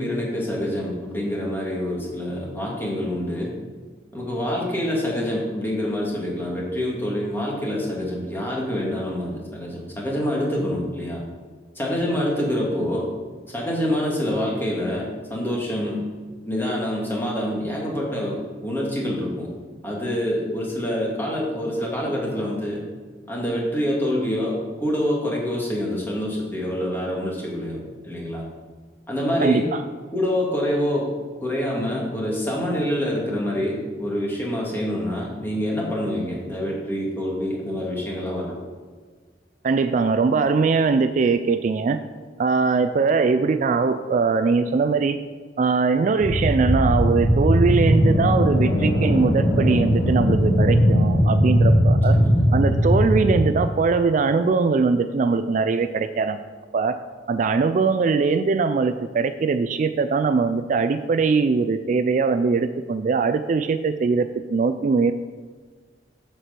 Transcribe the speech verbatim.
உயிரினுக்கு சகஜம் அப்படிங்கிற மாரி ஒரு சில வாக்கியங்கள் உண்டு. நமக்கு வாழ்க்கையில சகஜம் அப்படிங்கிற மாரி சொல்லிக்கலாம். வெற்றியும் தோல்வியும் வாழ்க்கையில சகஜம். யாருக்கு வேணாலும் அது சகஜம். சகஜமா எடுத்துக்கணும் இல்லையா? சகஜமா எடுத்துக்கிறப்போ, சகஜமான சில வாழ்க்கையில சந்தோஷம், நிதானம், சமாதானம் ஏகப்பட்ட உணர்ச்சிகள் இருக்கும். அது ஒரு சில கால ஒரு சில காலகட்டத்தில வந்து அந்த வெற்றியோ, தோல்வியோ கூடவோ, குறைக்கவோ செய்யும். அந்த சந்தோஷத்தையோ, இல்ல வேற உணர்ச்சிகளையோ இல்லைங்களா? அந்த மாரி கண்டிப்பா. கூடவோ, குறைவோ குறையாம ஒரு சமநிலையில இருக்கிற மாரி ஒரு விஷயமா செய்யணும்னா, நீங்க என்ன பண்ணுவீங்க? இந்த வெற்றி, தோல்வி இந்த மாரி விஷயங்கள்லாம் வர்றப்போ? கண்டிப்பாங்க. ரொம்ப அருமையா வந்துட்டு கேட்டீங்க. ஆ இப்ப எப்படின்னா, அ நீங்க சொன்ன மாரி, ஆ இன்னொரு விஷயம் என்னன்னா, ஒரு தோல்வியிலேருந்து தான் ஒரு வெற்றிக்கின் முதற்படி வந்துட்டு நம்மளுக்கு கிடைக்கும் அப்படின்றப்ப, அந்த தோல்வியிலேருந்து தான் பலவித அனுபவங்கள் வந்துட்டு நம்மளுக்கு நெறையவே கிடைக்க ஆரம்பிக்கும். அப்ப அந்த அனுபவங்கள்லேருந்து நம்மளுக்கு கிடைக்கிற விஷயத்த தான் நம்ம வந்துட்டு அடிப்படை ஒரு தேவையா வந்து எடுத்துக்கொண்டு, அடுத்த விஷயத்த செய்யறதுக்கு நோக்கி முயற்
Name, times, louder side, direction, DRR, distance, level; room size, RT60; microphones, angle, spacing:
voice 1, 0.0-3.5 4.1-11.2 11.8-13.1 13.5-16.0 16.5-19.5 19.8-22.8 23.3-27.8 28.0-28.4 29.1-29.7 30.1-31.1 31.4-38.6 52.1-52.4, equal, 10° left, -3 dB, 2.0 m, -26 dB
voice 2, 29.4-29.8 39.6-42.0 42.4-45.2 45.6-52.2 52.5-56.4 56.7-56.9 57.3-65.1, right 4 dB, 45° right, 10 dB, 0.3 m, -21 dB
sound 1, 46.2-53.5, equal, 60° left, 1.8 m, -19 dB
8.6 x 4.6 x 6.7 m, 1.5 s
head